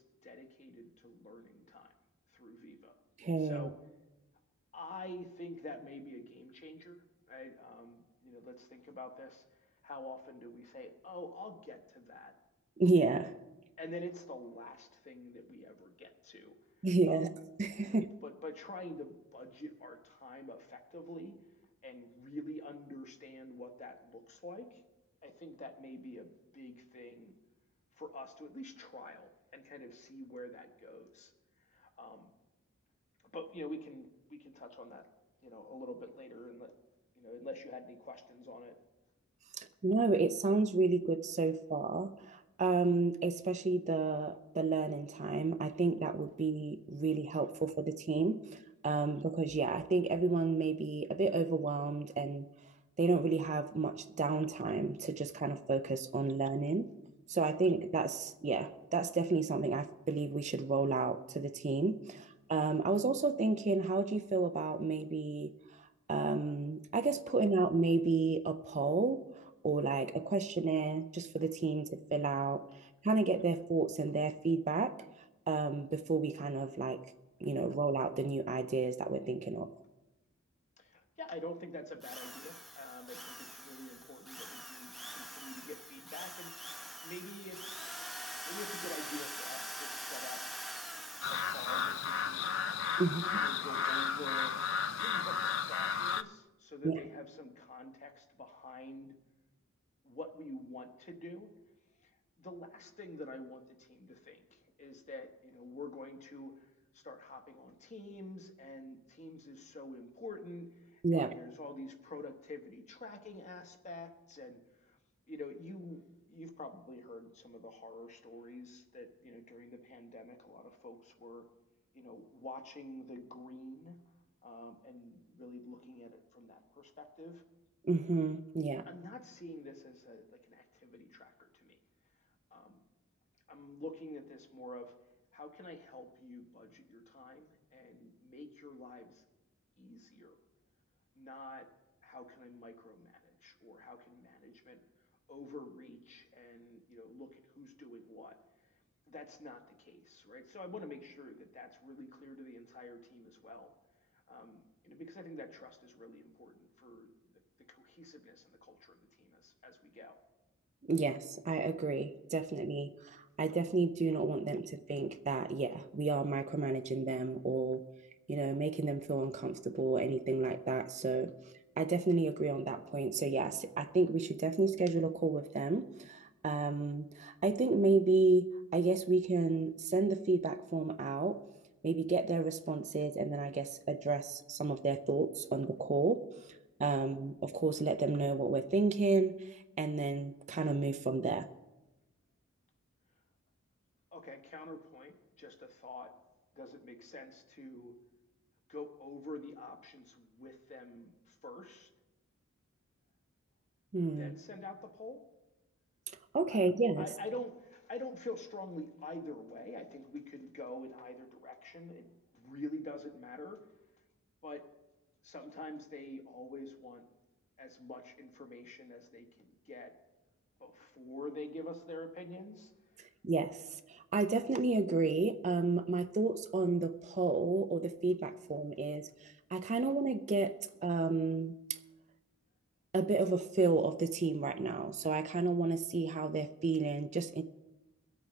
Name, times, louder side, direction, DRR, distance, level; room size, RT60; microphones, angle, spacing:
voice 1, 0.0-1.9 2.3-2.9 3.4-3.7 4.7-9.4 9.8-12.3 13.8-17.3 17.8-21.4 21.8-24.8 25.2-26.3 26.5-27.3 27.9-31.3 31.7-32.3 33.3-35.1 35.4-36.7 37.1-38.7 80.8-86.8 87.0-88.0 88.3-90.4 91.3-92.5 92.9-94.5 95.0-99.1 100.0-101.5 102.0-102.1 102.4-115.0 115.3-116.0 116.3-121.4 121.9-124.0 124.4-127.4 128.9-131.8 132.5-132.8 133.5-134.9 135.3-139.2 139.8-140.4 141.1-141.7 142.0-144.8 145.3-148.3 149.1-153.7 154.3-157.1 157.7-160.2 194.1-196.1 196.5-197.9 198.7-201.9 204.1-205.2 206.5-206.6 207.0-212.1 212.3-213.6 214.4-214.6 215.2-217.0 217.6-219.9 220.6-223.1, left 2 dB, 35° left, 6 dB, 1.1 m, -48 dB
voice 2, 3.2-3.7 12.8-13.3 16.8-17.3 17.6-18.1 39.6-48.4 48.8-52.5 53.0-56.9 57.3-65.5 66.1-72.6 73.0-74.9 75.5-77.0 77.4-79.7 93.0-93.4 96.8-97.0 111.0-111.3 127.8-128.8 160.9-167.8 168.3-171.3 171.8-181.4 181.8-186.2 186.8-191.5 203.9-204.3 206.3-207.0 223.2-223.6 223.9-230.5 230.8-231.8 232.9-237.4, right 3 dB, 35° right, 10 dB, 0.4 m, -32 dB
Drill, 82.0-92.4, equal, ahead, 0.7 m, -45 dB
sound 1, 91.2-96.2, left 7 dB, 65° left, 0.5 m, -34 dB
23.0 x 8.3 x 3.2 m, 1.0 s
head